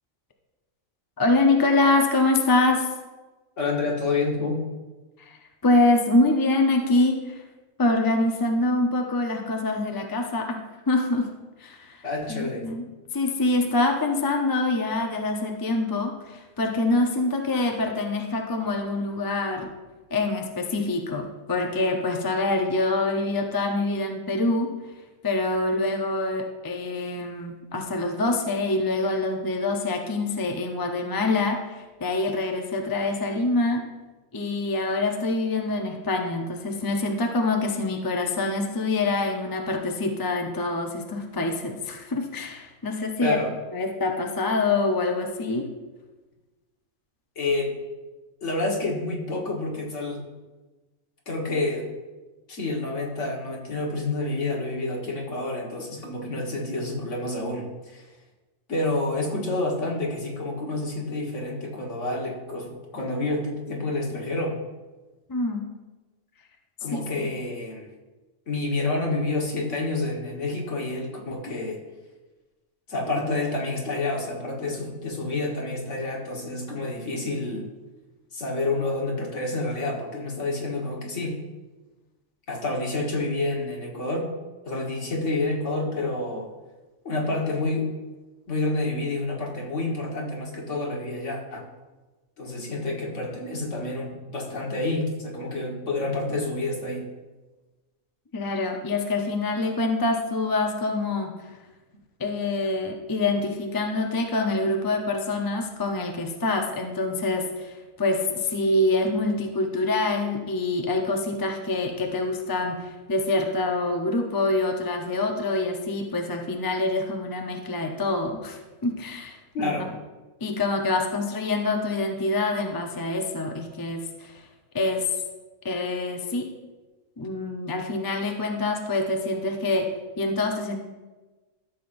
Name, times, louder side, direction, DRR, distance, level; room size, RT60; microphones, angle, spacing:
voice 1, 1.2-2.9 5.2-7.4 7.8-10.6 10.9-11.3 11.6-12.0 12.3-12.8 13.1-19.7 20.1-24.7 25.2-33.8 34.3-43.4 43.7-45.7 65.3-65.7 66.9-67.0 98.3-101.6 102.2-119.8 120.4-124.5 124.7-125.2 125.6-126.5 127.2-129.9 130.2-130.7, left 2 dB, 20° left, 2 dB, 0.6 m, -25 dB
voice 2, 3.6-4.6 12.0-12.7 43.2-43.5 47.4-47.8 48.4-50.3 51.3-51.9 52.5-58.1 58.7-64.6 66.8-67.9 68.5-71.8 72.9-77.7 78.3-81.4 82.5-84.3 84.7-86.5 87.1-87.9 88.5-91.7 92.4-97.1 119.5-119.9, left 2 dB, 60° left, -1 dB, 1.8 m, -28 dB
13.5 x 7.1 x 2.6 m, 1.2 s
omnidirectional pair, 1.4 m